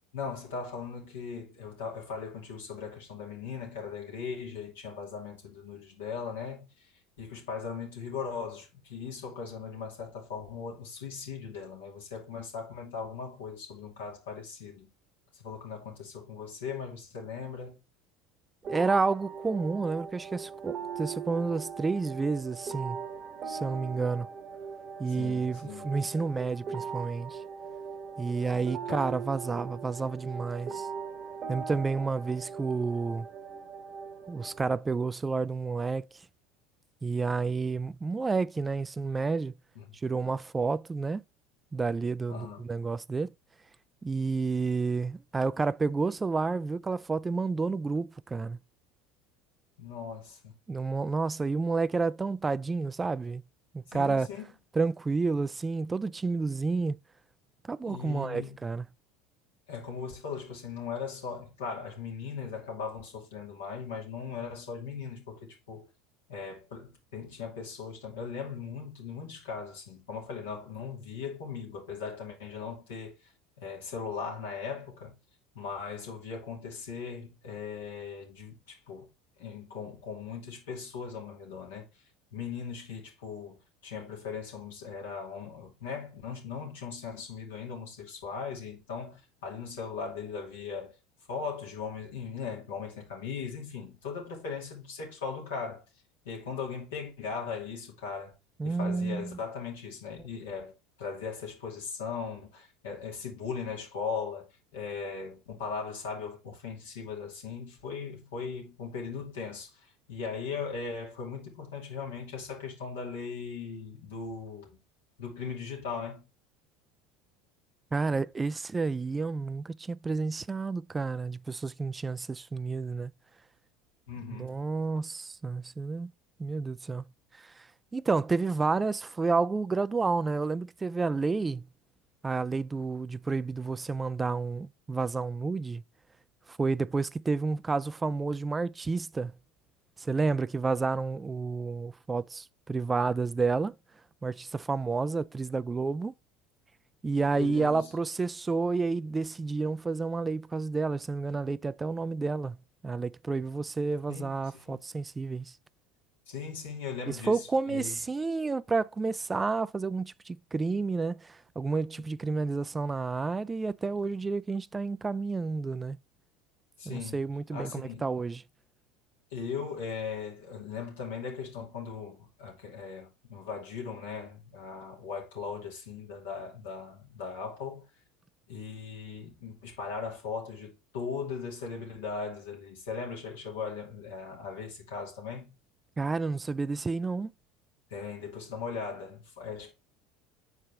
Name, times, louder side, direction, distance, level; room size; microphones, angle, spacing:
voice 1, 0.1-6.9 7.2-14.9 15.3-17.8 25.1-25.9 28.9-29.1 39.8-40.0 42.3-42.6 49.8-50.5 53.9-54.5 57.8-58.6 59.7-65.9 66.3-73.3 73.6-75.2 75.5-79.1 79.4-81.9 82.3-90.9 91.3-95.8 96.2-98.4 98.6-114.8 115.2-116.3 124.1-124.5 147.3-147.9 154.1-154.8 156.3-158.0 166.8-167.2 167.5-168.0 169.3-177.9 178.5-185.5 187.9-189.7, left 5 dB, 80° left, 2.5 m, -39 dB
sound 1, 18.6-34.6, right 6 dB, 45° right, 1.0 m, -40 dB
voice 2, 18.7-23.0 23.5-24.3 25.0-27.4 28.2-30.9 31.5-33.3 34.3-36.1 37.0-39.5 40.0-41.2 41.7-43.3 44.0-48.6 50.7-53.4 53.7-54.3 54.7-57.0 57.7-58.9 98.6-99.4 117.9-123.1 124.3-126.1 126.4-127.0 127.4-127.7 127.9-131.7 132.2-135.8 136.5-139.3 140.0-143.7 144.2-146.1 147.0-152.6 152.8-155.5 157.1-166.0 166.9-168.4 186.0-187.3, right 4 dB, 20° right, 0.3 m, -30 dB
6.5 x 4.7 x 3.5 m
hypercardioid pair, 80°, 0 cm